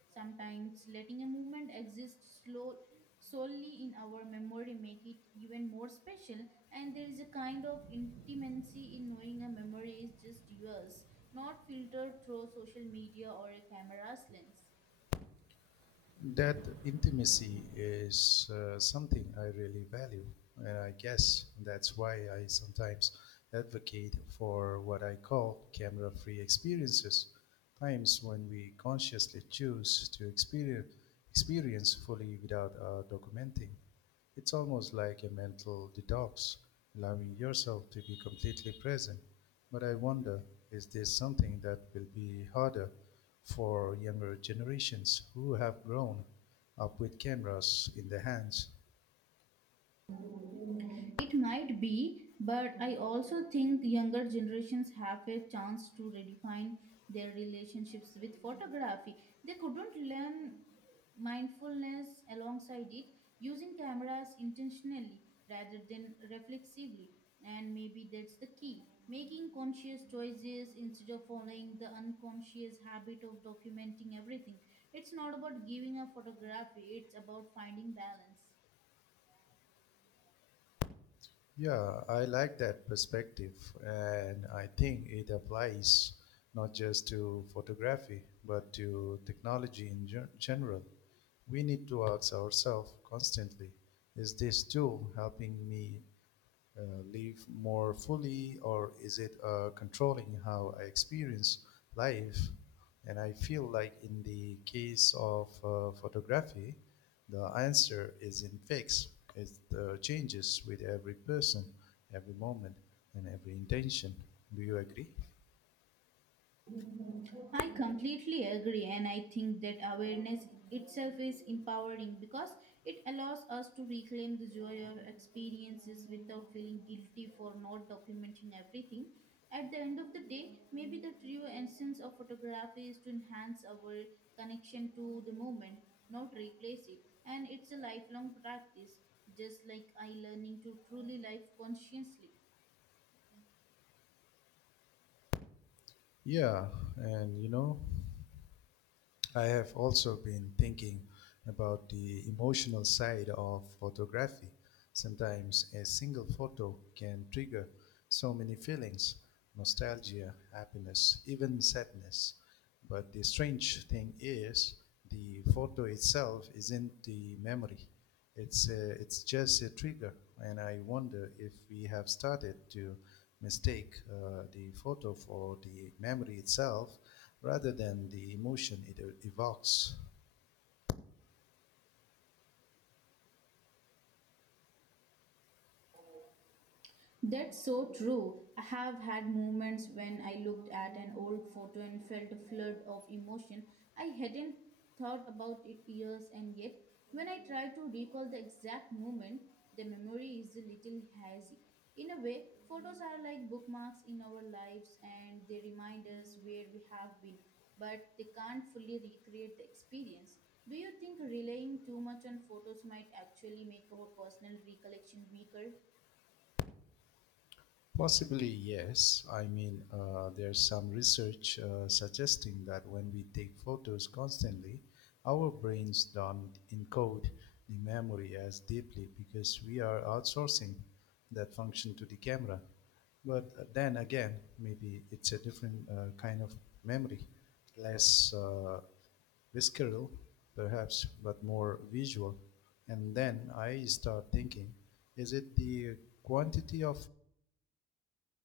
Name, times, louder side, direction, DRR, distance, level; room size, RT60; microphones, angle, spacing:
voice 1, 0.1-11.0 11.3-14.5 50.1-65.2 65.5-67.1 67.4-78.3 79.3-79.4 116.7-129.1 129.5-134.1 134.4-135.8 136.1-139.0 139.3-142.3 143.3-143.4 185.9-186.3 186.8-194.5 195.0-196.7 197.1-199.4 199.7-201.6 202.0-207.4 207.8-210.3 210.7-215.7, right 3 dB, 45° right, 6 dB, 1.0 m, -43 dB
Thunderstorm / Rain, 6.8-18.0, right 7 dB, 90° right, 1.3 m, -58 dB
voice 2, 16.2-20.3 20.6-27.3 27.8-30.8 31.3-33.7 34.5-36.6 36.9-39.2 39.7-40.4 40.7-42.9 43.5-46.2 46.8-48.7 81.6-86.1 86.5-89.2 89.4-90.8 91.5-93.7 94.2-96.0 96.8-101.6 102.0-102.5 103.0-106.7 107.3-109.1 109.3-111.7 112.1-112.7 113.1-114.2 114.5-115.2 146.3-148.2 149.2-154.4 154.9-157.7 158.1-159.1 159.5-162.3 162.9-164.7 165.1-167.8 168.4-173.0 173.4-180.0 217.9-224.8 225.2-227.2 227.7-229.1 229.3-230.8 231.3-232.6 233.2-237.2 237.8-238.8 239.5-240.1 240.6-242.3 242.9-244.7 245.2-246.0 246.2-247.1, left 16 dB, 90° left, 19 dB, 0.5 m, -36 dB
14.5 x 5.0 x 7.7 m, 0.71 s
cardioid pair, 110°, 17 cm